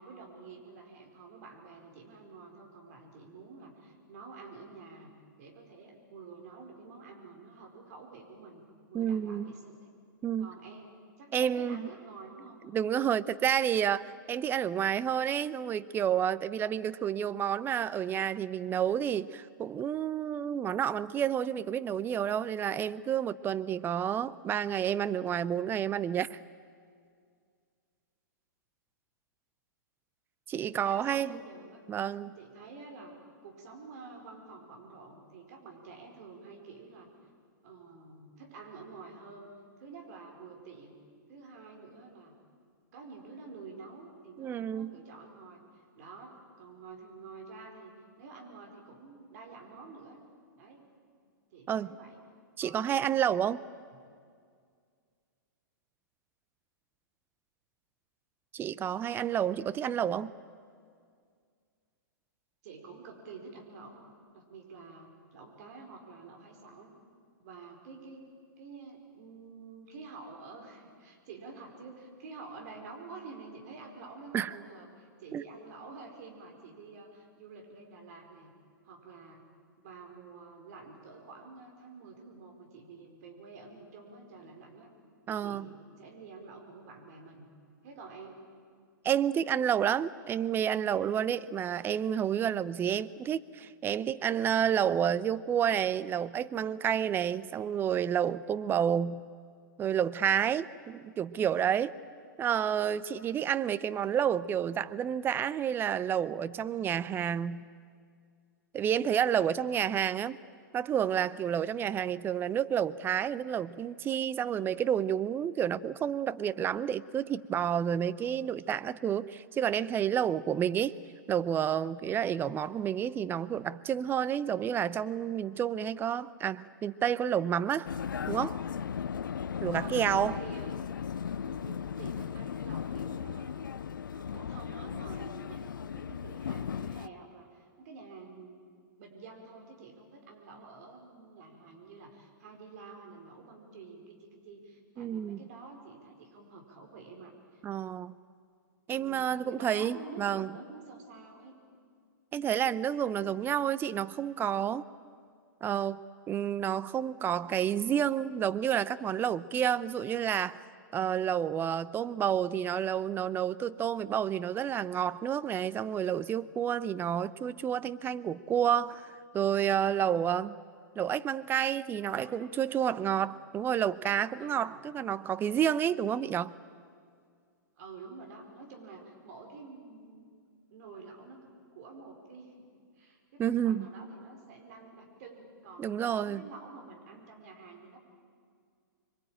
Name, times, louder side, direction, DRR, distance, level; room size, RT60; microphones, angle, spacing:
voice 1, 0.0-5.1 5.4-9.9 10.4-12.6 30.8-31.8 32.4-33.2 33.4-37.1 37.6-39.5 39.8-41.0 41.3-42.3 42.9-50.2 50.5-50.8 51.2-52.2 52.6-53.2 62.6-64.1 64.3-66.9 67.4-68.3 68.6-78.5 78.8-79.5 79.8-84.9 85.3-87.5 87.8-88.4 109.4-110.1 111.6-111.7 129.7-130.0 130.3-130.7 131.4-133.7 134.1-138.6 139.0-147.6 148.9-151.6 172.1-172.5 174.4-174.8 177.8-180.3 180.7-182.7 183.0-188.0, right 4 dB, 50° right, 2 dB, 4.9 m, -49 dB
voice 2, 8.9-9.5 10.2-10.5 11.3-11.9 12.7-26.4 30.5-31.4 31.9-32.3 44.4-44.9 51.7-52.0 52.6-53.6 58.5-60.3 74.3-74.5 75.3-75.4 85.3-85.7 89.0-99.2 99.8-101.9 102.4-107.7 108.7-110.4 110.7-120.9 121.3-127.9 128.3-128.6 129.6-130.4 145.0-145.4 147.6-148.1 148.9-150.5 152.3-154.8 155.6-156.0 156.3-160.6 160.9-170.6 171.0-176.5 183.4-183.9 185.8-186.5, right 9 dB, 20° right, 15 dB, 0.6 m, -30 dB
Vehicle, 127.8-137.1, left 7 dB, 75° left, 0.6 m, -36 dB
26.0 x 23.0 x 9.0 m, 2.2 s
figure-of-eight pair, 110°, 11 cm